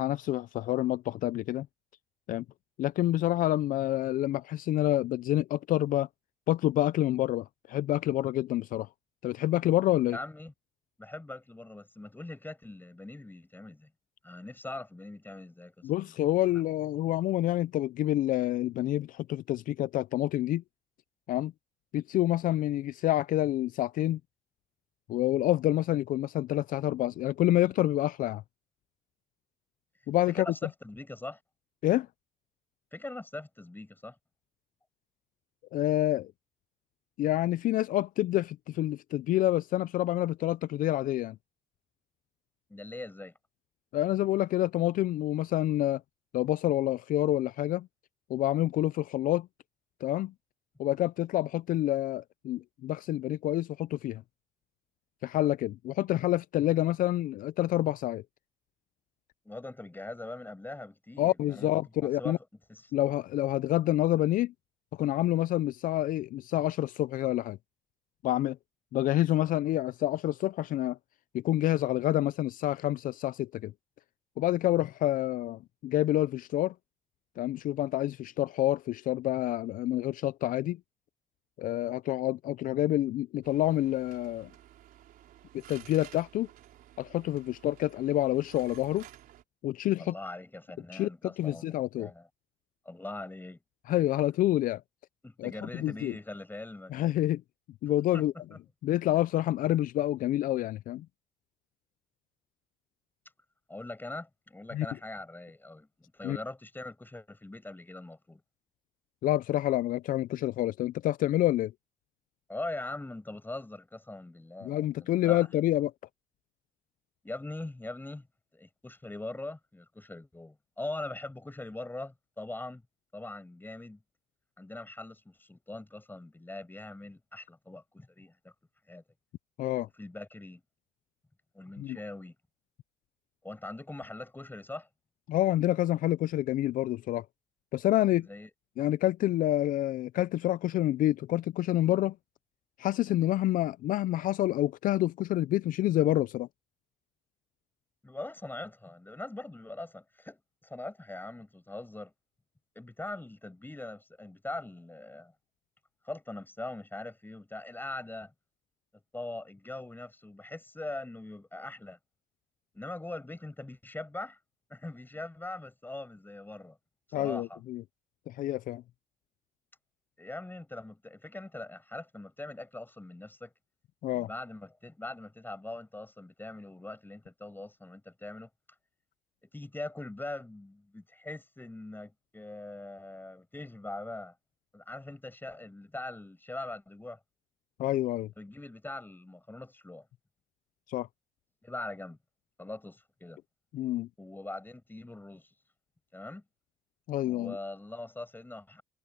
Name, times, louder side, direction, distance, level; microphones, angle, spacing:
voice 1, 0.0-1.7 2.3-2.4 2.8-6.1 6.5-8.9 9.2-10.2 15.8-20.6 21.3-21.5 21.9-24.2 25.1-28.4 30.1-30.5 31.8-32.1 35.7-36.3 37.2-41.4 43.9-46.0 46.3-47.9 48.3-49.5 50.0-50.3 50.8-54.2 55.2-58.2 61.2-62.4 62.9-64.5 64.9-67.6 68.2-68.6 68.9-71.0 71.3-73.7 74.4-76.7 77.4-80.8 81.6-84.5 85.5-86.5 87.0-89.1 89.6-90.1 90.9-92.1 93.9-94.8 95.4-96.1 96.9-97.4 97.8-98.3 98.8-101.1 104.7-104.9 106.2-106.4 109.2-111.7 114.6-115.9 129.6-129.9 131.8-132.0 135.3-137.3 137.7-138.3 138.8-142.2 142.8-146.5 167.1-167.8 168.3-168.8 174.0-174.3 187.8-188.3 190.9-191.1 193.7-194.1 197.1-197.6, left 14 dB, 70° left, 0.4 m, -28 dB
voice 2, 10.1-10.5 11.0-13.9 14.2-16.1 16.5-16.6 30.3-31.4 32.9-34.2 42.7-43.4 59.4-61.7 62.0-62.4 62.7-62.9 90.0-92.3 92.9-93.6 95.2-97.0 98.1-98.3 98.5-98.6 103.7-108.4 112.5-115.5 117.2-118.3 118.5-122.8 123.1-124.0 124.6-128.5 128.9-129.0 130.0-130.6 131.5-132.4 133.4-134.9 138.2-138.5 148.0-152.1 152.8-155.3 156.0-158.3 158.9-162.0 162.7-164.4 164.7-166.8 167.1-167.6 170.2-173.5 174.1-178.5 179.5-184.3 184.7-187.2 188.4-190.1 191.6-192.2 192.6-193.4 194.2-195.5 196.1-196.4 197.2-198.8, left 2 dB, 15° left, 5.7 m, -42 dB
sound 1, 83.4-89.4, right 12 dB, 80° right, 4.2 m, -53 dB
cardioid pair, 90°, 15 cm